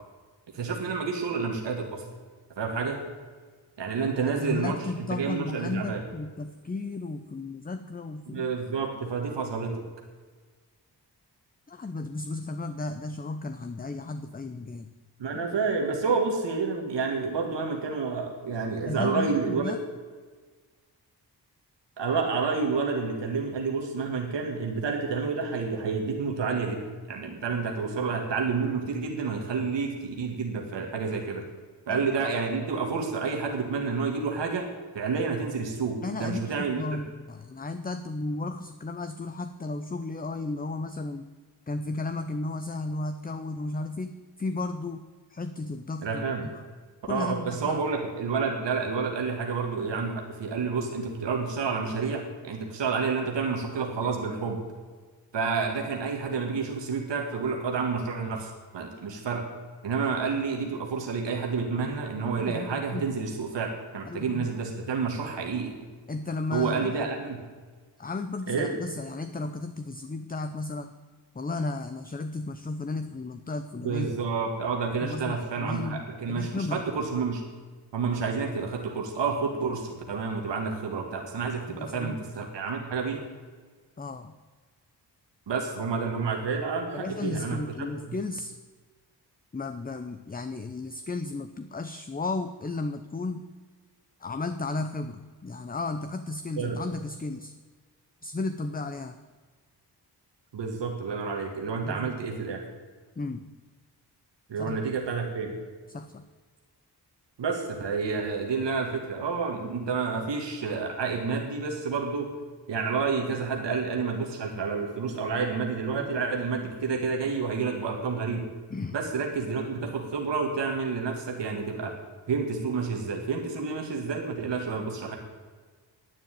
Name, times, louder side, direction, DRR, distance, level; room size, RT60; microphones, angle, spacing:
voice 1, 0.5-2.0 2.6-3.0 3.8-6.0 8.3-9.7 15.2-19.7 22.0-26.8 27.1-31.4 31.9-34.7 34.9-37.0 46.0-46.4 47.1-54.6 55.3-59.4 59.8-65.7 66.5-67.4 68.5-68.7 73.8-77.4 77.9-83.2 85.5-87.9 96.6-96.8 100.5-102.6 104.5-105.5 107.4-112.3 112.7-118.5 118.9-121.9 122.3-125.2, right 5 dB, 90° right, 1 dB, 2.2 m, -29 dB
voice 2, 4.2-8.5 11.7-14.9 18.9-19.8 31.9-32.0 36.0-41.3 41.7-46.6 47.1-47.8 62.4-63.2 64.1-64.5 66.1-67.1 68.0-70.9 71.3-74.2 75.0-76.8 81.7-82.2 84.0-84.3 86.9-88.5 89.5-93.5 94.2-97.5 98.2-99.2 101.9-102.2 103.2-103.5 104.6-104.8 105.9-106.2 118.7-119.0, left 3 dB, 20° left, 9 dB, 0.7 m, -34 dB
11.0 x 9.3 x 9.2 m, 1.5 s
wide cardioid pair, 95°, 41 cm